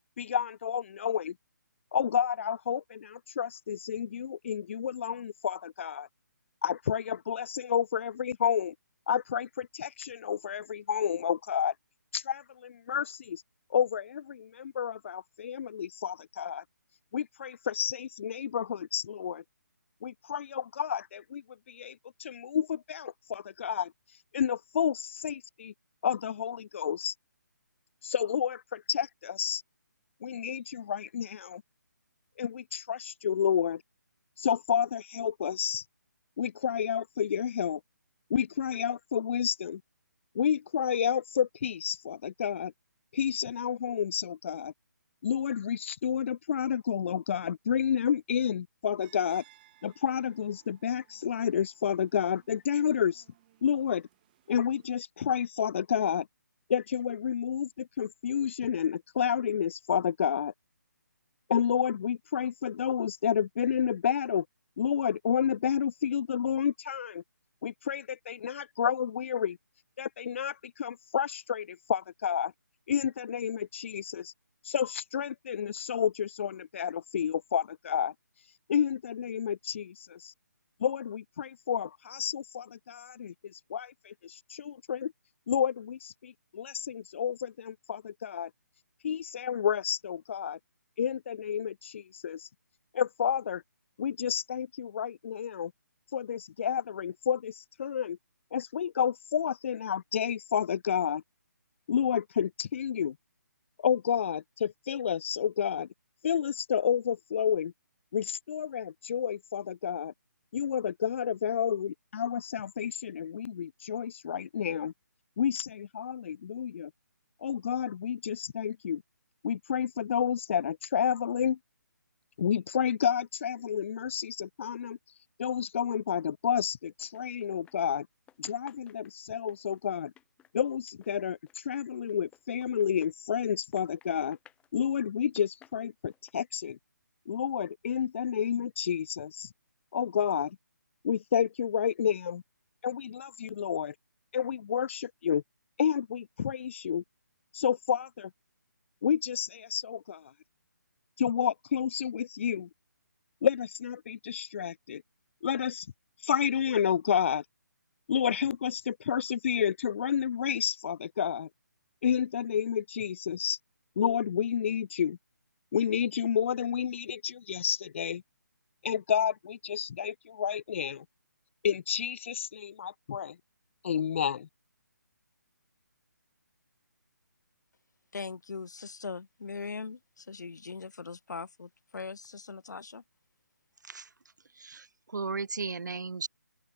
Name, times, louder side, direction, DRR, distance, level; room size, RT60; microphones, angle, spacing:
voice 1, 0.2-1.3 1.9-6.1 6.6-8.7 9.1-11.7 12.1-13.4 13.7-16.6 17.1-19.4 20.0-21.4 21.7-23.9 24.3-25.7 26.0-27.1 28.0-29.6 30.2-31.6 32.4-33.8 34.4-35.8 36.4-37.8 38.3-39.8 40.3-42.7 43.1-44.7 45.2-49.4 49.8-53.2 53.6-54.1 54.5-56.3 56.7-60.5 61.5-64.4 64.8-67.2 67.6-69.6 70.0-72.5 72.9-74.3 74.6-78.1 78.7-80.3 80.8-85.1 85.5-88.5 89.0-90.6 91.0-92.5 92.9-93.6 94.0-95.7 96.1-98.2 98.5-101.2 101.9-103.2 103.8-105.9 106.2-107.7 108.1-110.1 110.5-114.9 115.4-116.9 117.4-119.0 119.4-121.6 122.4-125.0 125.4-128.1 128.4-130.1 130.5-134.4 134.7-136.8 137.3-139.5 139.9-140.6 141.0-142.4 142.8-143.9 144.3-145.4 145.8-147.0 147.5-148.3 149.0-150.3 151.2-152.7 153.4-155.0 155.4-155.9 156.2-157.4 158.1-161.5 162.0-163.6 164.0-165.2 165.7-168.2 168.8-171.0 171.6-173.4 173.8-174.5, left 8 dB, 40° left, 0.7 m, -30 dB
sound 1, 49.0-55.0, right 15 dB, 30° right, 5.9 m, -63 dB
sound 2, 127.0-128.0 128.3-133.5 133.7-134.7 135.2-136.3, left 11 dB, 10° left, 2.3 m, -59 dB
voice 2, 178.1-183.0, left 4 dB, 70° left, 1.1 m, -40 dB
voice 3, 184.6-186.3, right 4 dB, 75° right, 0.9 m, -35 dB
open air
figure-of-eight pair, 155°, 10 cm